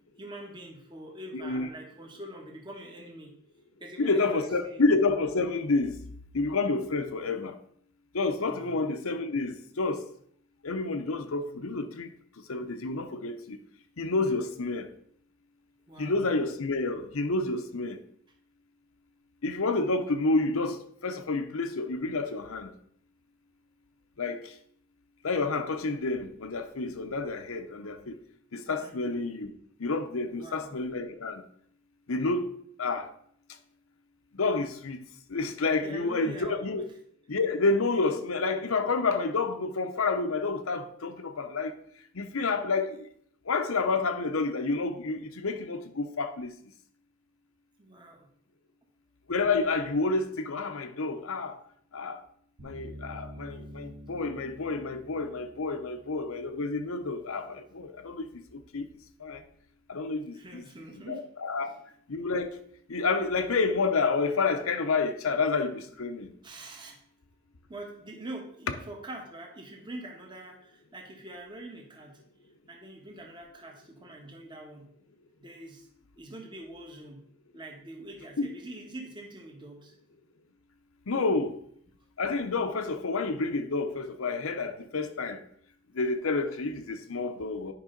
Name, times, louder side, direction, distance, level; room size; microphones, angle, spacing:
voice 1, 0.2-3.4 3.8-4.8 8.5-8.8 15.9-16.3 28.8-29.1 30.3-30.8 35.8-36.9 47.8-48.3 60.3-61.2 61.6-61.8 66.4-67.0 67.7-72.2 72.7-74.9 75.4-75.9 76.2-77.2 77.5-80.0, right 1 dB, 20° right, 1.3 m, -44 dB
voice 2, 4.0-6.0 6.3-7.5 8.1-10.1 10.6-13.6 14.0-14.9 16.0-18.0 19.4-22.7 24.2-24.5 25.2-28.2 28.5-29.5 29.8-31.4 32.1-33.1 34.3-36.9 37.3-41.8 42.1-43.1 43.5-46.5 49.3-51.6 51.9-52.2 52.6-58.9 59.2-59.4 59.9-60.6 60.9-61.7 62.1-62.6 62.9-66.3 78.4-78.5 81.1-81.6 82.2-85.4 85.9-87.7, left 3 dB, 85° left, 0.8 m, -29 dB
sound 1, 52.6-57.7, equal, 65° right, 1.4 m, -48 dB
10.0 x 5.4 x 3.9 m
head